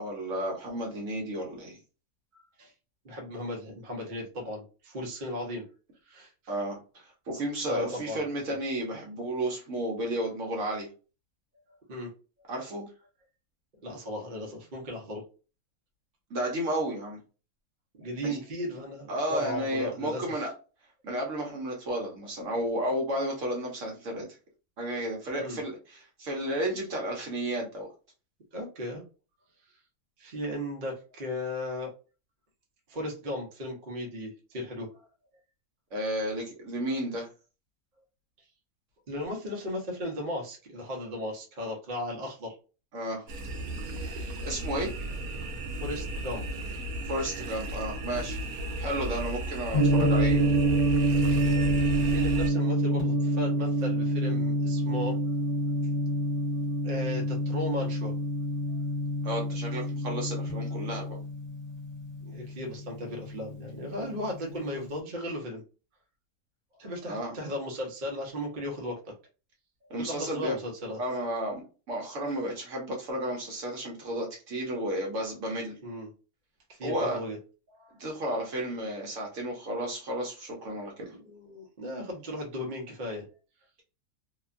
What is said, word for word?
ولا محمد هنيدي ولا ايه؟ بحب محمد محمد هنيدي طبعا، فول الصين العظيم. آه. وفي مس... آه في طبعا. فيلم تاني بحبه له اسمه بلية ودماغه العالية، امم عارفه؟ لا صراحة للأسف ممكن أحضره. ده قديم أوي يعني. قديم كثير، فأنا اه يعني ممكن من من قبل ما احنا بنتولد مثلا، او او بعد ما اتولدنا بسنتين ثلاثة كده، حاجة كده في في ال... في الرينج بتاع الألفينيات دوت. اوكي. في عندك فورست جامب، فيلم كوميدي كثير حلو. آه لمين ده؟ للممثل نفسه مثل فيلم ذا ماسك، إذا هذا ذا ماسك هذا القلاع الأخضر. اه اسمه ايه؟ فورست جامب. فورست جامب اه ماشي حلو ده، انا ممكن اتفرج عليه. نفس الممثل برضه مثل بفيلم اسمه ذا ترومان شو. اه انت شكلك مخلص الافلام كلها بقى. كثير بستمتع في الافلام يعني، الواحد لكل ما يفضل شغل له فيلم. تحبش آه. تحضر مسلسل عشان ممكن ياخذ وقتك. المسلسل بي... انا مؤخرا ما بقتش بحب اتفرج على مسلسلات عشان بتاخد وقت كتير وبس بمل. كثير هو تدخل على فيلم ساعتين وخلاص خلاص وشكرا على كده. لا خد جرعة الدوبامين كفاية.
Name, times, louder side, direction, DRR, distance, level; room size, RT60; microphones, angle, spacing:
voice 1, 0.0-1.8 6.5-6.8 7.3-10.9 12.5-12.9 16.3-17.2 18.2-18.4 19.1-20.5 21.0-24.2 24.8-27.9 35.9-37.3 42.9-43.2 44.4-44.9 47.1-48.4 48.8-50.5 59.2-61.2 67.1-67.3 69.9-70.5 71.0-75.8 76.8-77.2 78.0-81.1, right 1 dB, 60° right, 0 dB, 1.1 m, -32 dB
voice 2, 2.3-2.7 3.0-5.6 6.1-6.5 7.6-8.6 11.9-12.1 13.8-15.2 18.0-20.5 25.4-25.6 28.5-29.0 30.2-31.9 32.9-35.1 39.1-42.6 45.8-46.5 52.1-55.2 56.8-58.1 62.2-65.6 66.8-69.0 70.0-71.0 75.8-76.1 76.7-77.4 77.7-77.9 81.0-83.3, left 1 dB, 40° right, 0 dB, 0.8 m, -36 dB
sound 1, 43.3-52.5, right 1 dB, 80° right, 1.1 m, -34 dB
Gong, 49.7-63.9, right 1 dB, 55° left, 1.4 m, -27 dB
2.9 x 2.2 x 2.5 m, 0.34 s
omnidirectional pair, 1.6 m